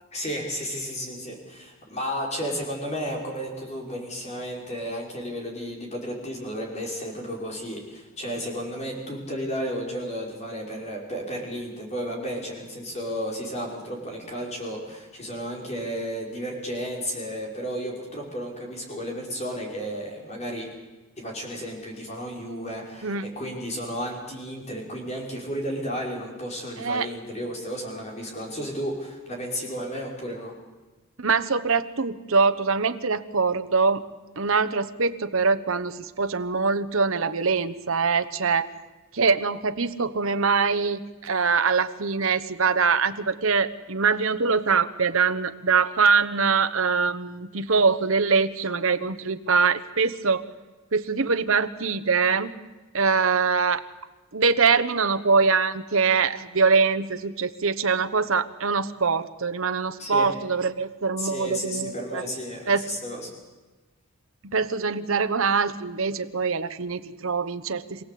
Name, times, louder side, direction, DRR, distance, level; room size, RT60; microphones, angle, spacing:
voice 1, 0.1-20.7 21.2-30.5 60.0-60.3 61.2-63.3, equal, 30° left, 0 dB, 5.6 m, -33 dB
voice 2, 31.2-34.0 34.4-38.7 39.1-50.4 50.9-52.5 52.9-53.8 54.3-62.2 62.7-62.8 64.4-68.0, right 5 dB, 70° right, 10 dB, 1.1 m, -23 dB
26.0 x 17.0 x 8.5 m, 1.2 s
head